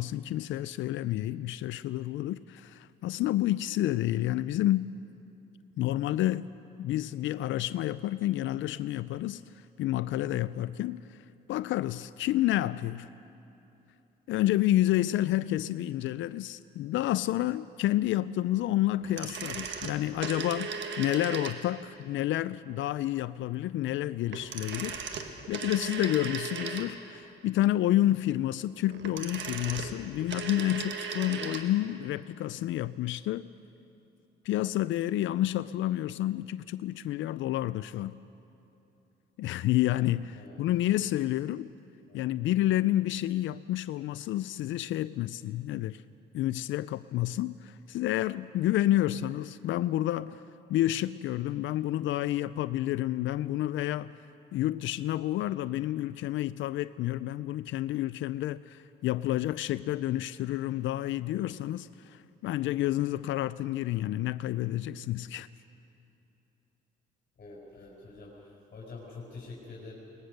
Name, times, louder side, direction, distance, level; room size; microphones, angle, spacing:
voice 1, 0.0-4.9 5.8-6.5 6.8-11.2 11.5-13.1 14.3-33.5 34.4-38.2 39.4-41.7 42.1-46.0 46.3-50.4 50.7-54.1 54.5-65.5, left 14 dB, 75° left, 0.4 m, -29 dB
sound 1, 19.0-21.9 24.3-27.2 28.8-31.7 32.0-32.1, right 5 dB, 65° right, 1.6 m, -37 dB
voice 2, 67.4-69.9, left 3 dB, 50° left, 5.0 m, -46 dB
21.5 x 20.0 x 6.5 m
cardioid pair, 90°, 20 cm